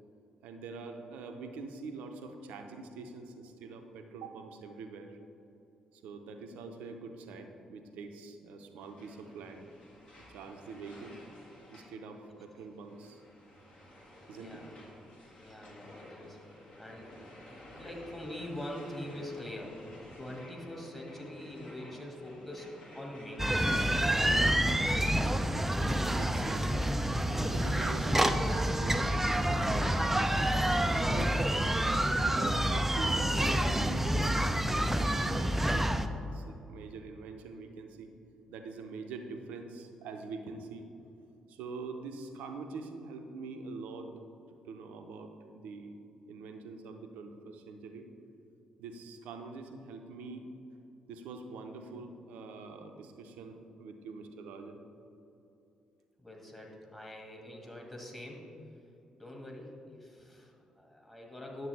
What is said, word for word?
And there are uh, we can see lots of charging stations instead of petrol pumps everywhere. So that is also a good sign, which takes a small piece of land to charge the vehicle instead of petrol pumps, isn't it? Yeah, yeah, yeah, it is. And like for me, one theme is clear. twenty-first century innovations focus on making It's a major invention we can see. That is a major difference as we can see. So this conversation helped me a lot to know about the inventions of the twenty-first century. This conversation helped me. This was wonderful uh, discussion with you, mister Rajan. well said. I enjoyed the same. Don't worry if I gotta go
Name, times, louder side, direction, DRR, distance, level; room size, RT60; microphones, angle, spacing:
voice 1, 0.4-5.2 5.9-9.7 10.3-11.2 11.7-13.2 14.3-14.6 26.2-26.8 27.5-31.5 32.2-35.9 36.2-38.1 38.5-40.9 41.5-44.1 44.6-46.0 46.3-48.1 48.8-50.5 51.1-54.8, right 4 dB, 60° right, 5 dB, 0.6 m, -44 dB
sound 1, 8.8-24.9, left 1 dB, 45° left, 1.8 m, -52 dB
voice 2, 14.3-14.7 15.4-16.4 16.8-17.1 17.8-19.8 20.2-24.9 56.2-58.5 59.2-61.7, left 1 dB, 10° left, -1 dB, 1.9 m, -44 dB
carrousel atraccio carrer sant adria sant andreu, 23.4-36.1, right 1 dB, 10° right, 0.4 m, -28 dB
9.5 x 7.3 x 3.4 m, 2.9 s
figure-of-eight pair, 40°, 3 cm